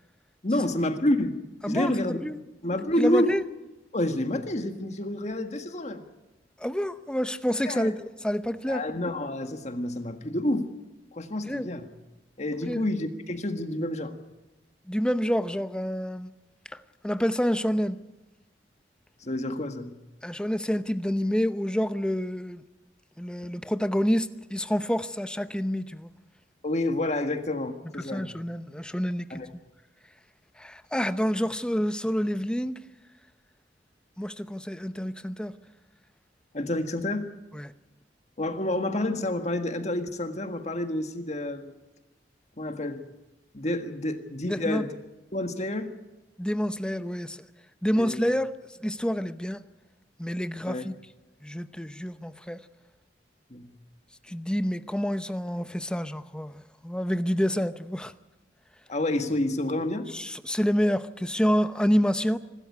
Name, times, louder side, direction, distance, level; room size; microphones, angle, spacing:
voice 1, 0.4-2.2 2.6-3.4 3.9-6.0 7.7-7.9 8.7-10.7 11.1-11.9 12.4-14.1 19.2-20.0 26.6-28.3 29.3-29.5 36.5-37.3 38.4-41.7 42.6-43.0 43.5-44.9 45.3-45.9 48.0-48.2 50.6-50.9 53.5-53.7 58.9-60.1, left 1 dB, 40° left, 1.7 m, -29 dB
voice 2, 1.6-2.4 3.0-3.4 6.6-8.0 8.2-8.8 11.5-11.7 12.7-12.8 14.9-16.3 16.7-18.0 20.2-22.6 23.2-26.1 28.1-29.4 30.6-32.8 34.2-35.5 37.5-37.7 44.5-44.8 46.4-47.4 47.8-48.5 48.8-49.6 50.2-50.9 51.4-52.6 54.3-58.1 60.1-62.4, equal, 5° left, 0.7 m, -28 dB
25.0 x 13.0 x 9.5 m
head